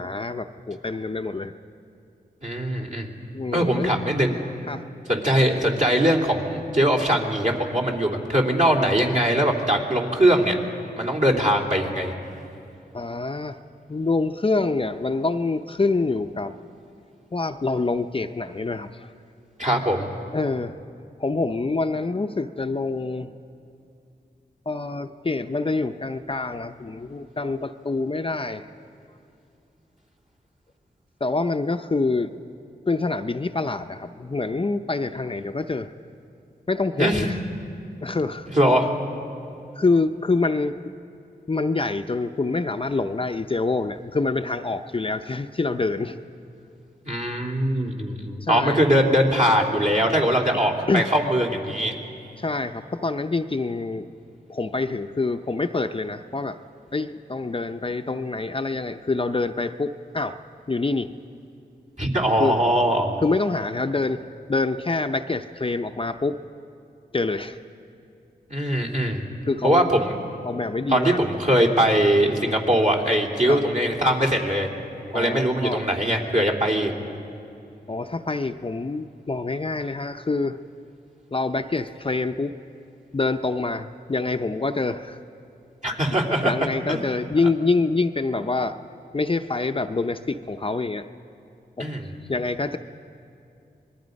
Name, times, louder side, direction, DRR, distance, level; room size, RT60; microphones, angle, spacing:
voice 1, 0.0-1.5 3.3-3.9 4.7-4.8 12.9-13.6 13.9-16.5 17.3-19.1 20.3-20.8 21.2-23.3 24.7-28.7 31.2-32.3 32.9-35.9 36.7-37.4 38.0-38.5 39.8-40.8 41.5-46.2 48.4-48.8 50.9-51.1 52.4-54.1 54.5-56.6 56.9-60.4 60.7-61.1 62.4-62.6 63.2-64.2 64.5-66.4 67.1-67.6 69.5-69.9 70.4-71.2 73.4-73.6 75.1-75.8 77.9-80.6 81.3-82.5 83.1-85.2 86.4-88.8 89.1-91.1 91.8-91.9 92.3-92.8, left 3 dB, 30° left, 8 dB, 0.7 m, -26 dB
voice 2, 2.4-3.1 3.5-4.3 5.1-10.6 11.0-12.1 19.6-20.1 37.0-37.2 38.6-38.9 47.0-52.0 62.0-63.2 68.5-69.2 69.6-70.1 70.9-74.7 75.0-76.9 85.8-86.5 86.9-87.2 91.8-92.1, equal, 45° right, 0 dB, 3.3 m, -21 dB
26.0 x 21.0 x 5.3 m, 2.6 s
cardioid pair, 50°, 17 cm